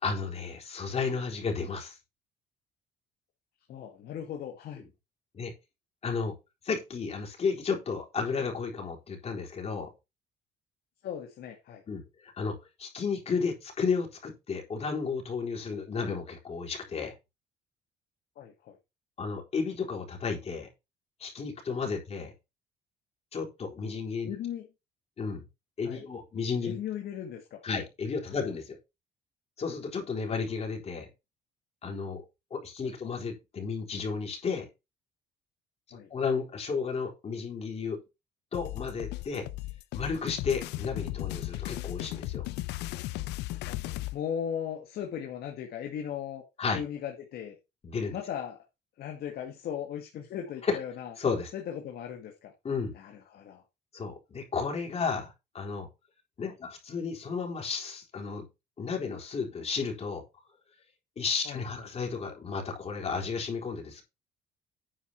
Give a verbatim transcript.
あのね、素材の味が出ます。ああ、なるほど、はい。で、あの、さっき、あの、すき焼きちょっと油が濃いかもって言ったんですけど、そうですね、はい。うん。あの、ひき肉でつくねを作ってお団子を投入する鍋も結構美味しくて、はいはい。あの、エビとかを叩いて、ひき肉と混ぜて、ちょっとみじん切りにエビにうん、エはい。ビをみじん切りエビを入れるんですか？はい、エビを叩くんですよ。そうするとちょっと粘り気が出て、あの、おひきはい、肉と混ぜてミンチ状にして、はい。おだん生姜のみじん切りをと混ぜて、丸くして鍋に投入すると結構美味しいんですよ。あ、もうスープにもなんていうか、エビのはい、風味が出て、出るんです。また、なんというか、一層美味しくなるといったような、そうです。そういったこともあるんですか？うん。なるほど。そう。で、これが、あの、なんか普通にそのまんま、しあの、鍋のスープ、汁と一緒にはいはい。白菜とか、またこれが味が染み込んでてす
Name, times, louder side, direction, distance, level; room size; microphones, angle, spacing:
voice 1, 0.0-2.0 5.3-5.5 6.0-6.3 6.6-9.9 11.9-17.1 19.2-20.7 21.2-22.3 23.3-24.3 25.2-25.4 25.8-26.8 27.6-28.8 29.6-31.1 31.8-32.2 32.5-34.7 36.1-38.0 38.5-39.5 39.9-42.4 46.6-46.8 47.8-48.2 50.6-50.8 51.2-51.5 52.6-52.9 53.9-55.9 56.4-58.4 58.8-60.2 61.2-64.0, left 5 dB, 40° left, 4.0 m, -33 dB
voice 2, 3.7-4.8 11.0-11.8 18.4-18.8 24.2-24.7 25.8-26.0 26.6-27.6 32.8-32.9 35.9-36.1 43.7-43.8 44.1-46.4 46.7-47.6 48.1-48.6 49.0-51.1 51.5-52.5 52.9-53.6 56.4-56.5 61.5-61.6, left 9 dB, 65° left, 1.8 m, -37 dB
sound 1, 38.5-44.2, left 17 dB, 85° left, 0.7 m, -36 dB
9.8 x 4.7 x 5.6 m
cardioid pair, 110°, 17 cm